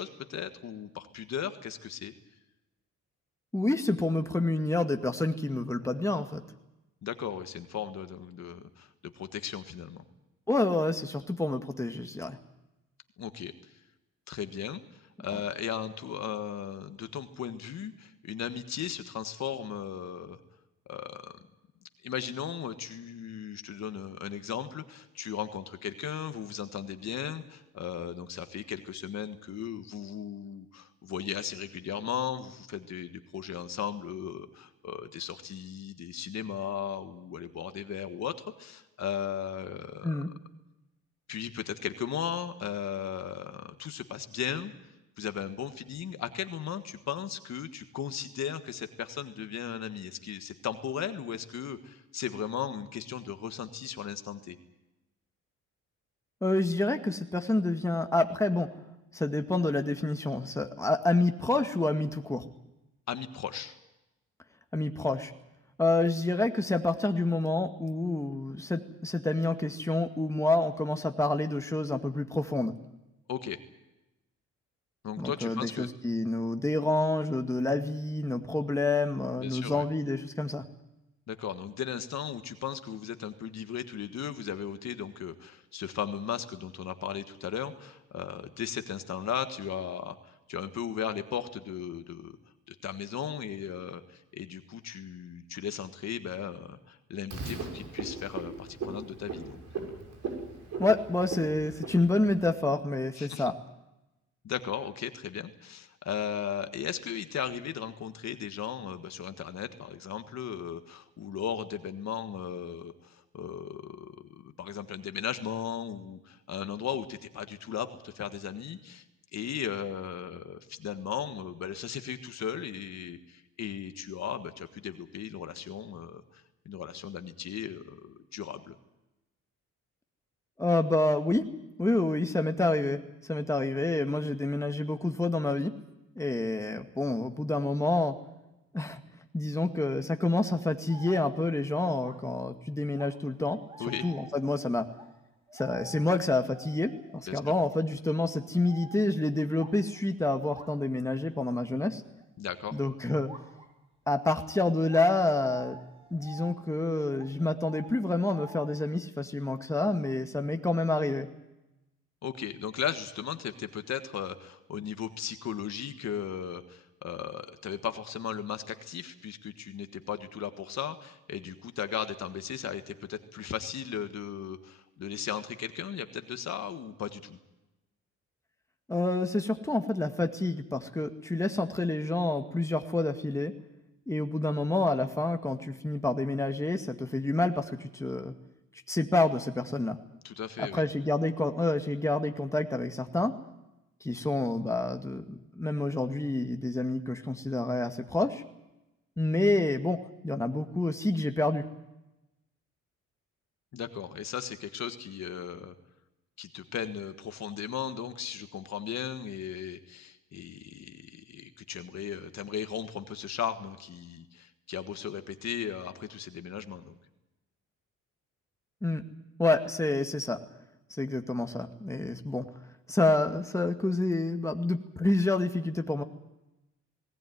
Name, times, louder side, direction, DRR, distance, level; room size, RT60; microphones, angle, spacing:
voice 1, 0.0-2.1 7.0-10.0 13.2-13.7 14.3-20.4 20.9-21.4 22.0-40.3 41.3-44.7 45.2-54.6 63.1-63.7 73.3-73.6 75.0-75.9 79.4-79.8 81.3-92.4 92.7-99.6 103.2-103.4 104.4-119.0 119.3-128.7 143.8-144.0 147.3-147.5 152.4-152.8 162.2-177.4 190.2-190.8 203.7-205.7 206.4-216.9, left 9 dB, 60° left, 9 dB, 1.6 m, -36 dB
voice 2, 3.5-6.4 10.5-12.4 40.0-40.3 56.4-58.7 59.1-62.4 64.7-65.3 65.8-72.7 75.2-80.6 100.8-103.5 130.6-131.5 131.8-133.0 133.3-135.7 136.2-138.2 138.7-139.0 139.3-143.6 144.0-144.9 145.5-152.0 152.7-153.3 154.1-155.8 156.1-161.3 178.9-183.5 184.1-188.3 188.9-190.0 190.6-193.4 194.0-198.4 199.2-201.6 218.8-219.0 219.4-220.4 220.9-222.5 222.9-226.0, left 2 dB, 10° left, 5 dB, 2.0 m, -28 dB
Frog, 97.3-102.5, right 4 dB, 60° right, 7.2 m, -38 dB
sound 1, 140.9-141.5 142.0-142.4 142.9-147.6 148.1-150.1 150.5-150.9 151.3-151.5 152.1-152.3 153.3-153.7 154.9-158.9, right 2 dB, 20° right, 3.6 m, -49 dB
19.5 x 18.0 x 9.5 m, 0.94 s
cardioid pair, 90°, 30 cm